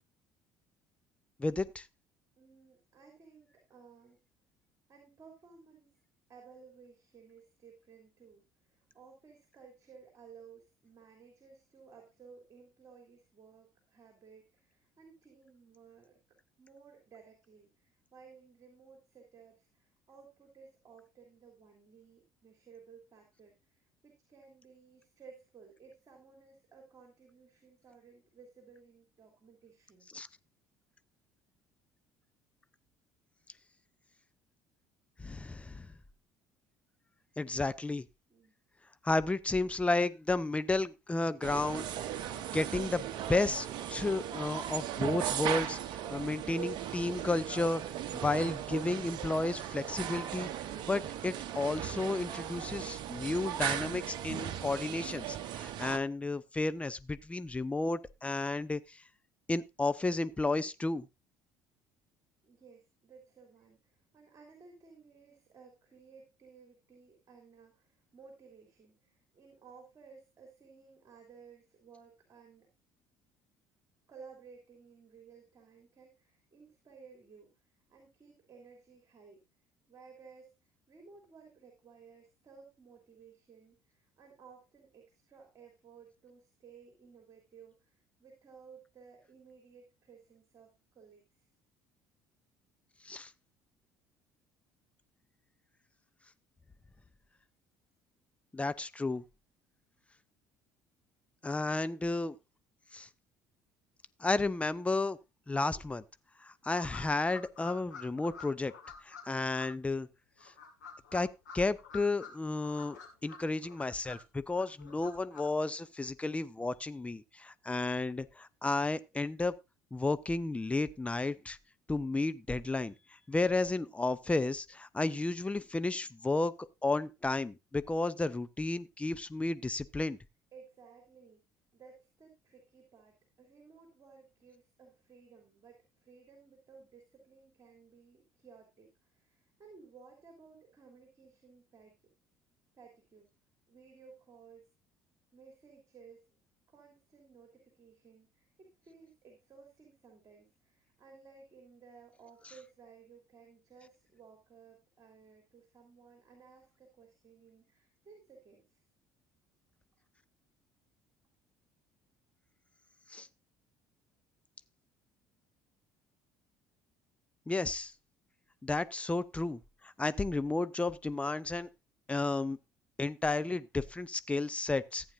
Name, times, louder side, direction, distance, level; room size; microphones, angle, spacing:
voice 1, 1.4-1.9 30.1-30.3 35.2-35.9 37.4-38.1 39.0-41.9 42.3-43.0 43.3-47.8 48.1-50.5 50.8-59.0 59.5-61.1 93.0-93.3 98.5-99.2 101.4-102.4 102.9-103.1 104.2-105.2 105.5-106.0 106.4-108.7 109.0-110.1 110.4-110.5 111.1-111.3 111.5-113.0 113.2-119.6 119.9-121.6 121.9-122.9 123.3-130.2 163.1-163.3 167.5-167.9 168.6-171.7 172.1-172.6 173.0-175.1, left 2 dB, 15° left, 0.7 m, -32 dB
voice 2, 2.4-4.2 4.9-6.0 6.3-16.2 16.6-30.1 38.3-38.5 62.4-72.7 74.1-79.4 79.9-91.5 130.5-131.4 131.7-142.0 142.7-143.3 143.7-144.7 145.3-146.3 146.7-158.8, right 5 dB, 40° right, 3.2 m, -57 dB
sound 1, 41.4-56.0, right 10 dB, 55° right, 0.9 m, -37 dB
sound 2, 106.7-109.2 109.6-109.7 110.4-112.3 112.6-114.2 114.5-115.4, left 7 dB, 85° left, 2.1 m, -48 dB
14.5 x 8.8 x 2.7 m
hypercardioid pair, 60°, 9 cm